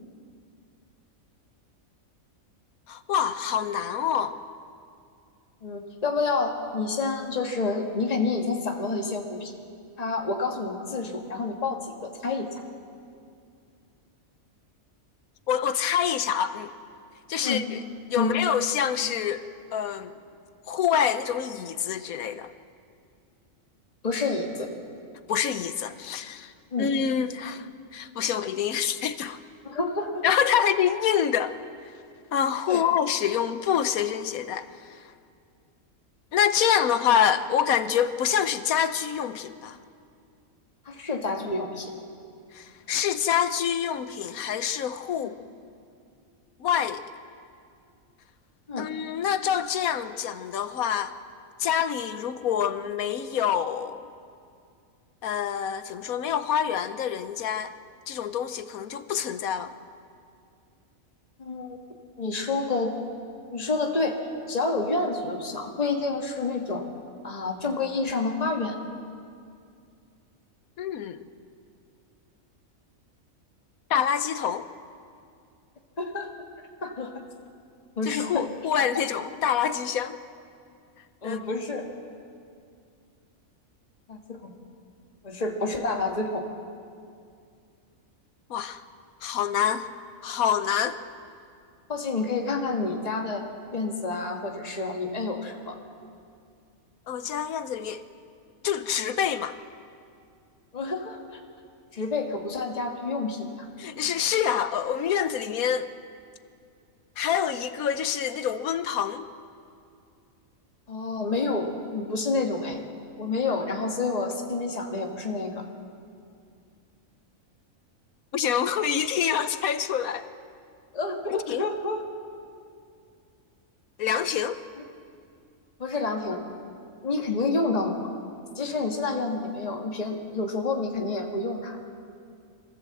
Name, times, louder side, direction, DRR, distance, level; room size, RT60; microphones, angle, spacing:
voice 1, 2.9-4.4 15.5-16.7 17.3-17.8 18.1-20.1 20.7-22.5 25.3-26.5 26.8-29.4 30.2-31.6 32.3-35.0 36.3-39.8 42.5-45.4 46.6-47.0 48.8-51.1 51.6-54.1 55.2-57.7 58.1-59.7 70.8-71.2 73.9-74.7 78.0-80.2 81.2-81.4 88.5-88.8 89.2-89.9 90.2-91.0 97.1-98.0 98.6-99.6 103.8-105.9 107.2-109.3 118.3-120.3 121.3-121.7 124.0-124.6, left 9 dB, 90° left, 12 dB, 1.3 m, -26 dB
voice 2, 5.6-9.5 10.0-12.5 17.4-17.6 18.2-18.4 24.0-24.7 26.7-26.9 29.6-30.2 30.6-30.7 32.7-32.9 40.9-41.9 45.2-45.3 48.7-48.9 61.4-61.8 62.2-62.9 63.5-64.2 64.5-66.8 67.2-68.8 76.0-76.3 76.8-77.1 78.0-78.5 81.2-81.8 84.1-84.5 85.2-86.5 91.9-93.4 93.7-95.7 100.7-101.2 101.9-103.5 110.9-112.8 113.2-115.6 120.9-122.0 125.8-126.4 127.0-128.1 128.6-131.8, left 3 dB, 30° left, 2 dB, 1.6 m, -28 dB
23.5 x 14.5 x 7.8 m, 2.3 s
omnidirectional pair, 1.4 m